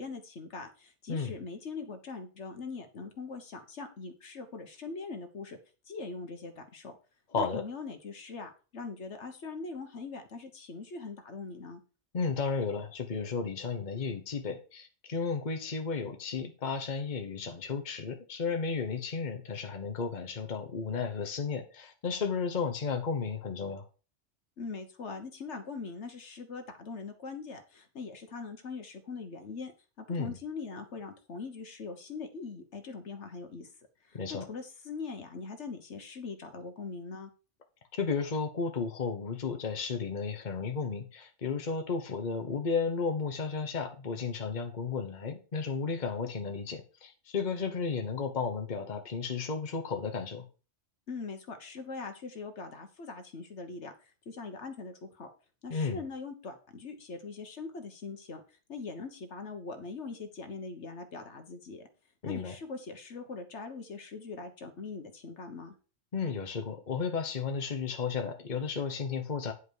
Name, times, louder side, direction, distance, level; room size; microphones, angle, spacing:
voice 1, 0.0-5.6 5.9-6.9 7.3-11.8 24.6-29.7 30.0-33.7 34.0-37.3 51.1-55.3 55.6-61.9 62.2-65.7, left 4 dB, 65° left, 1.5 m, -42 dB
voice 2, 12.1-23.8 30.1-30.4 34.1-34.5 37.9-50.4 55.7-56.0 62.2-62.5 66.1-69.5, left 5 dB, 40° left, 1.1 m, -33 dB
9.8 x 5.3 x 4.8 m
omnidirectional pair, 1.3 m